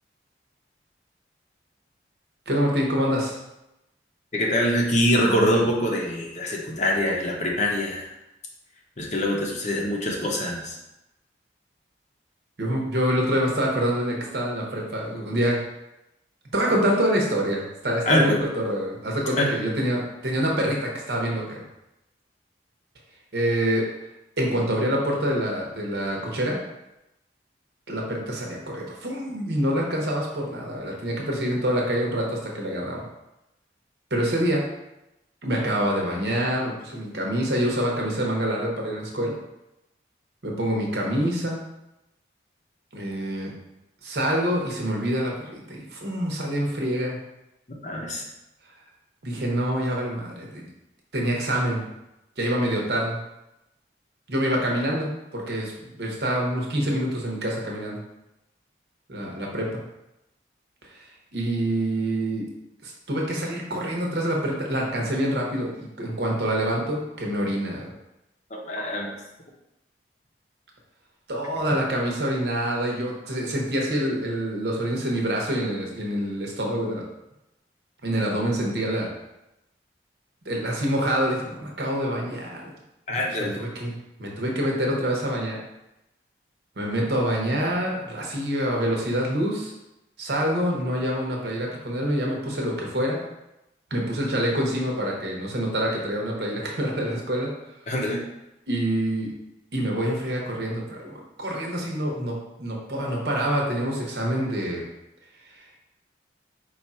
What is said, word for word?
¿Qué onda, Martín? ¿Cómo andas? ¿Y ¿Qué tal? Aquí recordando un poco de la secundaria, de la primaria. Es que luego te suceden muchas cosas. Yo, yo el otro día me estaba acordando de que estaba en la prepa. Un día, te voy a contar toda la historia. Está, está bien A cotorro. Haz de cuenta que yo tenía, tenía una perrita que estaba bien loca. Eh, en cuanto abría la puerta de la, de la cochera, la perrita salía corriendo. ¡Fum! Y no la alcanzabas por nada. La tenía que perseguir en toda la calle un rato hasta que la agarraba. Pero ese día me acababa de bañar, me puse mi camisa. Yo usaba camisa de manga larga para ir a la escuela. Me pongo mi camisa. Eh, Salgo y se me olvida la perrita y ¡fum! Sale en friega. no mames. Dije, no, ya vale madre. te- Tenía examen, ya iba medio tarde. Yo me iba caminando porque es- estaba a unos quince minutos de mi casa caminando, la, la prepa. Y tuve que salir corriendo atrás de la perrita. La alcancé bien rápido y en cuanto la levanto, que me orina. No mames. Toda la camisa orinada y yo se- sentía así el- el- los orines en mi brazo y en el, en el estómago, ¿verdad? En el abdomen sentía la, el- así mojado. Dije, "No, me acabo de bañar". Ah, Entonces me te- tuve que, me tuve que meter otra vez a bañar. Me meto a bañar, así a velocidad luz, salgo, no hallaba una playera que ponerme, ya me puse lo que fuera. Me puse el chaleco encima para que no se notara que traía una playera que no era de la escuela. ándale. Y, y me voy en friega corriendo, pero corriendo así no, no, no, pa- no paraba. Teníamos examen de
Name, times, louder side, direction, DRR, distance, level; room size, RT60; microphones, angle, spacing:
voice 1, 2.5-3.4 12.6-15.6 16.5-21.6 23.3-23.8 24.4-26.6 27.9-33.0 34.1-34.6 35.4-39.4 40.4-41.6 42.9-43.5 44.0-47.2 49.2-50.7 51.1-51.9 52.4-53.2 54.3-58.0 59.1-59.7 60.9-61.0 61.3-62.4 62.8-67.9 71.3-77.0 78.0-79.1 80.4-82.7 83.4-83.9 84.2-85.6 86.8-89.7 90.2-93.2 93.9-97.5 98.7-99.3 99.7-104.8 105.5-105.7, equal, 65° right, -1 dB, 0.9 m, -26 dB
voice 2, 4.3-8.1 9.0-10.8 18.1-18.4 19.4-19.5 47.7-48.2 68.5-69.1 83.1-83.6 97.9-98.2, left 1 dB, 40° left, -1 dB, 0.7 m, -24 dB
4.6 x 2.4 x 4.2 m, 0.92 s
head